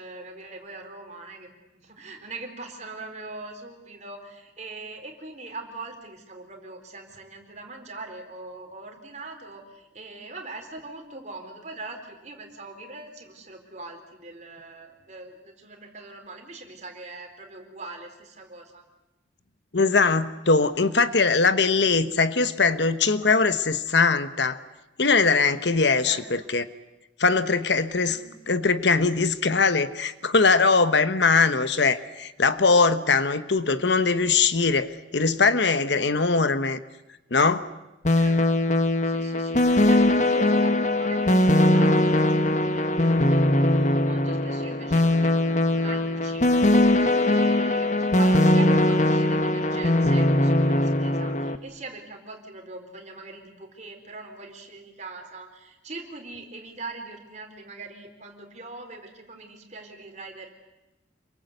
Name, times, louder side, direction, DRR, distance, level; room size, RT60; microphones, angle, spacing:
voice 1, 0.0-18.8 26.0-26.5 28.0-28.3 38.1-38.7 39.0-46.7 47.0-60.5, right 3 dB, 40° right, 3 dB, 4.2 m, -41 dB
voice 2, 19.7-24.6 25.0-26.6 27.2-28.2 28.5-36.8 37.3-37.7, left 4 dB, 65° left, 12 dB, 1.1 m, -21 dB
sound 1, 38.0-51.6, left 1 dB, 40° left, 1.2 m, -21 dB
27.5 x 23.5 x 8.0 m, 1.0 s
head